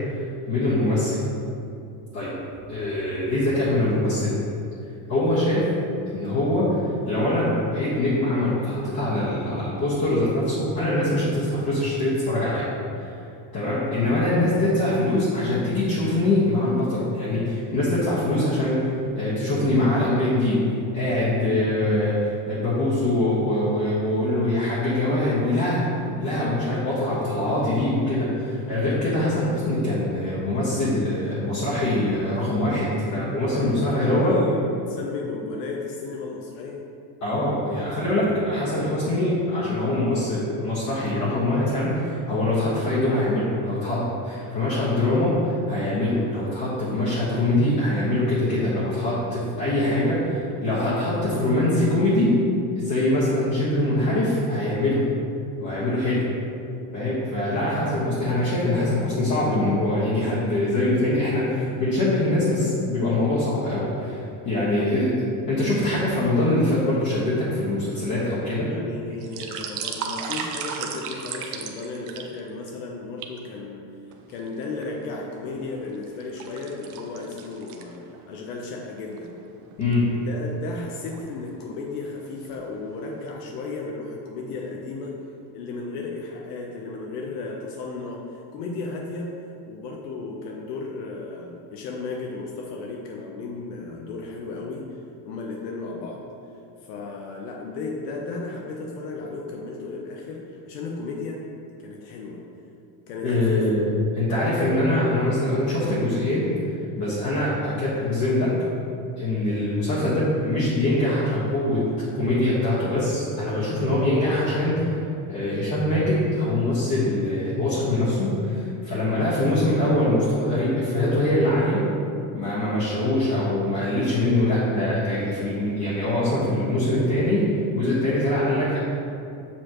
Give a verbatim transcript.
من الممثل. طيب آآ ليه ذكاء من الممثل؟ هو شاف إن هو لو أنا بقيت نجم عمل واتحطيت على ال على البوستر ذات نفسه، أنا الناس مش هتدفع فلوس عشان تيجي تتفرج عليَّ، تمام؟ إنما أنا الناس تدفع فلوس عشان تيجي تشوفني مع البطل، يعني الناس تدفع فلوس عشان آآ تشوفني مع علاء ولي الدين قاعد بابوسه و و واقول له يا حاج جواد ولأ، لأ ومش عارف واطلع بطلعاتي دي وكده. غير كده حسن حسني كان ممثل مسرحي رقم واحد، فالممثل المسرحي اللي هو هو متسمي ببناية السينما المصرية. آه، يعني خلّي بالك حسن حسني عشان هو ممثل مسرحي رقم واحد فعلًا، هو لو اتحط في أي دور هيعمله، لو اتحط في مشهد دراما هيعمله، لو اتحط في مشهد كوميدي هيعمله كده، كده، لو اتحط في أي حاجة، لو هيتحط في رومانسي كوميدي زي مثلًا شبه منحرف هيعمله، وهيعمله حلو، فاهم؟ فلأ حسن حسني أنا شايف إن حسن حسني صعب إن هو ييجي حد زيه تاني، إحنا بنشبه الناس بس بيبقى الموضوع صعب أوي. يعني آآ أنت شُفت حاجة في رمضان اللي فات برضه شدّتك في المسلسلات أو كده؟ يعني ما ما فيش حاجة شدّتني خالص في رمضان اللي فات غير مثلًا برضه كان كان ده اللي رجّع الكوميديا بالنسبة لي شوية، اللي هو اسمه أشغال شقة جدًا. إمم. ده ده حسّيت إن الكوميديا خفيفة ورجّع شوية من روح الكوميديا القديمة اللي من غير إيحاءات، اللي من غير تصنُّع، كوميديا هادية. وبرضه كان دور هشام ماجد ومصطفى غريب كانوا عاملين دور حلو أوي هُم الاتنين مع بعض. فلأ ده ده ده أنا حبيت أتفرّج عليه وكمّلته للآخر عشان الكوميديا كانت حلوة، كانت خفيفة. آآ أنت عارف إن أنا أنا مثلًا شُفت الجزئين، بس أنا أكاد أجزم لك إن المسلسل ده مش بينجح عشان قوة الكوميديا بتاعته بس، أنا باشوف إن هو بينجح عشان آآ هشام ماجد هو ممثل واثق من نفسه، فلمّا لقى في الموسم الأول مصطفى غريب إفيهاته هي اللي عالية، ما ما مشّاهوش أو ما قلّلش منه، لأ ده ده في ال يعني هو أصلًا في الموسم التاني الجزء التاني طلع قال لك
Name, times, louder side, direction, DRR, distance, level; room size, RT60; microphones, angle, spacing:
voice 1, 0.5-1.2 2.1-2.3 2.7-4.3 5.1-5.6 6.1-12.7 13.0-13.2 13.5-20.6 20.9-25.8 26.2-34.3 37.2-52.3 52.7-55.0 55.6-56.3 56.9-65.1 65.5-68.7 79.8-80.0 103.2-106.4 107.0-108.5 109.2-111.8 112.1-115.0 115.3-121.8 122.3-127.4 127.7-128.8, left 1 dB, 35° left, -9 dB, 1.5 m, -23 dB
voice 2, 33.5-36.8 64.6-65.1 68.5-73.8 74.3-78.0 78.3-79.4 80.1-85.2 85.5-89.3 89.7-94.9 95.2-96.2 96.8-101.4 101.8-102.4 103.1-103.7, left 3 dB, 90° left, -1 dB, 0.9 m, -34 dB
Lapping water sound, 69.1-72.7 73.2-73.4 74.1-74.9 75.4-78.3 78.6-78.7 79.1-79.3 79.7-79.9 80.8-81.3 81.8-82.0 82.3-83.0 83.3-83.4, right 6 dB, 40° right, 0.7 m, -35 dB
7.3 x 6.5 x 3.0 m, 2.6 s
supercardioid pair, 145°, 47 cm